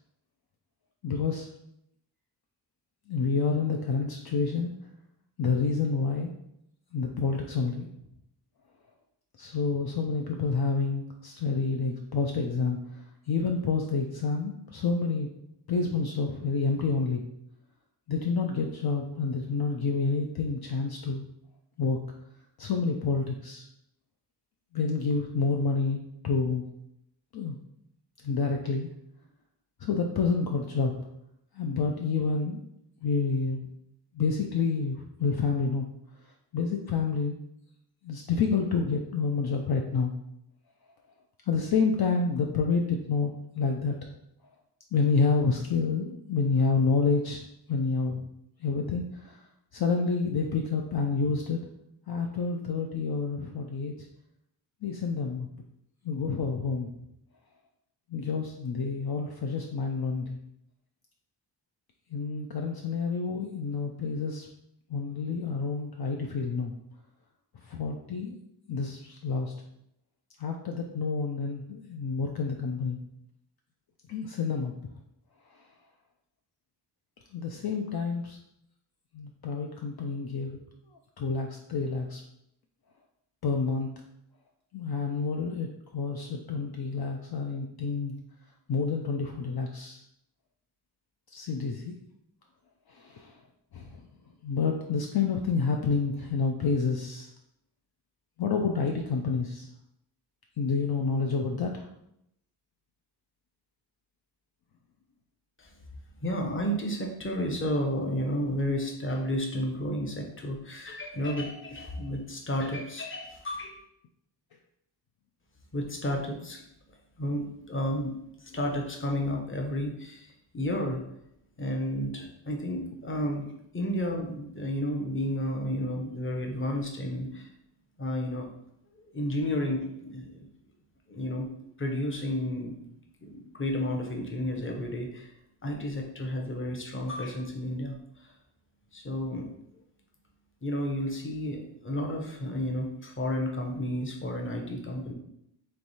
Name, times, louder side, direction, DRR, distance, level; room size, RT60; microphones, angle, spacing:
voice 1, 1.0-1.5 3.1-4.7 5.4-6.3 6.9-7.9 9.4-12.8 13.3-15.3 15.7-17.2 18.1-21.2 21.8-22.0 22.6-23.6 24.7-26.6 27.3-27.6 28.2-28.9 29.8-30.9 31.6-32.6 33.0-33.6 34.1-35.9 36.5-37.4 38.0-40.1 41.5-44.0 44.9-47.4 47.7-48.2 48.6-49.4 49.7-51.6 52.1-54.1 54.8-55.5 56.0-56.9 58.1-60.4 62.1-64.5 64.9-66.7 67.6-68.4 68.7-69.5 70.4-73.0 74.1-74.7 77.3-78.4 79.1-80.6 81.2-82.2 83.4-83.9 84.7-88.2 88.7-90.0 91.3-92.0 93.0-93.3 93.7-94.0 94.4-97.3 98.4-99.7 100.6-101.9, left 4 dB, 60° left, 2 dB, 0.5 m, -28 dB
voice 2, 106.2-113.8 115.7-116.6 117.2-118.1 118.4-121.0 121.6-123.5 123.7-127.5 128.0-128.5 129.0-130.5 131.1-131.5 131.8-132.7 133.2-135.3 135.6-138.3 138.9-139.5 140.6-145.1, equal, 30° left, 1 dB, 0.7 m, -32 dB
3.4 x 3.3 x 4.1 m, 0.78 s
wide cardioid pair, 130°, 44 cm